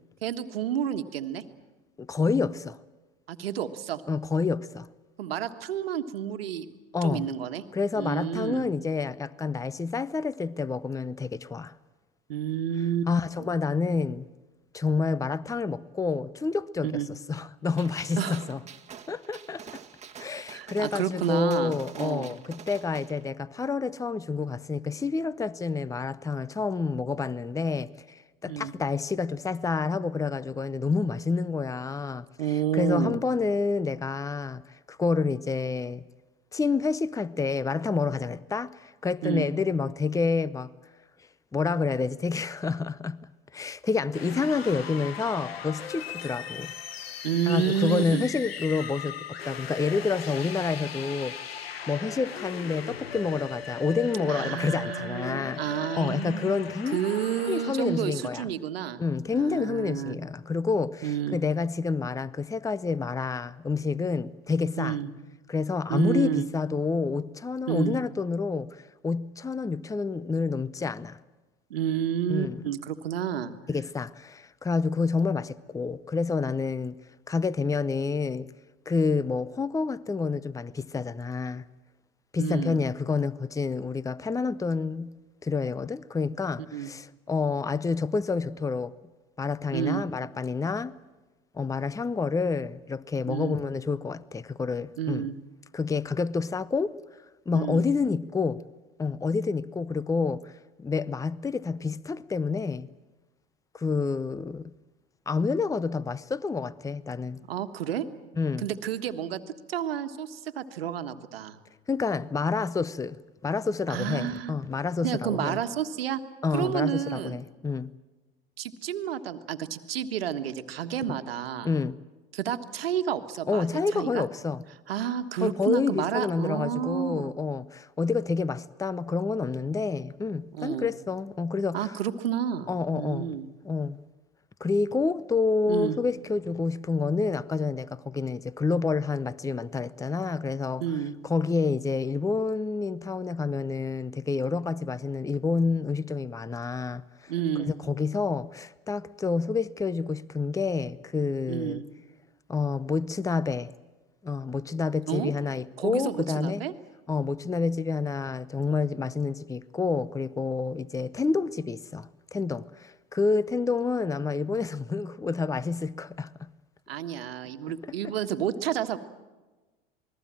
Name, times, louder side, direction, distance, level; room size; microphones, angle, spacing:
voice 1, 0.2-1.4 3.3-4.0 5.2-6.6 7.0-7.6 8.0-8.6 12.3-13.1 16.8-17.1 18.2-18.4 20.5-22.3 28.5-28.7 32.4-33.2 39.2-39.5 47.2-48.2 54.3-56.6 56.9-59.0 59.3-60.2 61.0-61.4 64.8-65.1 65.9-66.5 67.7-68.0 71.7-73.5 82.4-82.8 86.7-86.9 89.7-90.0 93.3-93.6 95.0-95.4 97.5-97.8 107.5-108.1 108.6-109.4 109.7-111.6 113.9-114.5 115.0-116.2 116.5-117.4 118.6-121.7 122.3-123.7 123.9-124.2 124.9-127.4 130.5-130.9 131.7-133.5 135.6-136.0 140.8-141.1 147.3-147.7 151.5-151.8 155.1-155.3 155.8-156.7 166.9-169.0, right 9 dB, 80° right, 1.5 m, -30 dB
voice 2, 2.0-2.8 4.1-4.9 6.9-7.3 7.7-11.7 13.1-14.3 14.7-17.0 17.3-18.6 19.1-19.6 20.2-27.9 28.4-32.3 32.7-34.6 34.9-36.0 36.5-40.7 41.5-43.3 43.5-46.7 47.5-55.6 55.9-57.0 57.5-58.5 59.0-65.0 65.5-68.7 69.0-71.2 72.3-72.6 73.7-77.0 77.3-78.5 78.9-81.6 82.3-85.2 85.4-88.9 89.4-90.9 91.6-95.3 95.7-96.9 97.5-98.6 99.0-100.5 100.8-102.9 103.7-104.7 105.3-107.4 108.4-108.7 111.9-113.2 113.4-115.6 116.4-117.9 121.6-122.0 123.5-124.6 125.4-131.9 132.7-133.3 133.6-134.0 134.6-140.8 141.3-147.0 147.7-151.8 152.5-153.7 154.2-156.7 157.1-166.3, left 4 dB, 10° left, 0.7 m, -28 dB
Gunshot gunfire, 17.8-23.2, right 7 dB, 20° right, 1.8 m, -47 dB
sound 1, 44.1-58.3, left 8 dB, 85° left, 1.1 m, -38 dB
28.0 x 20.5 x 7.6 m
hypercardioid pair, 80°, 30 cm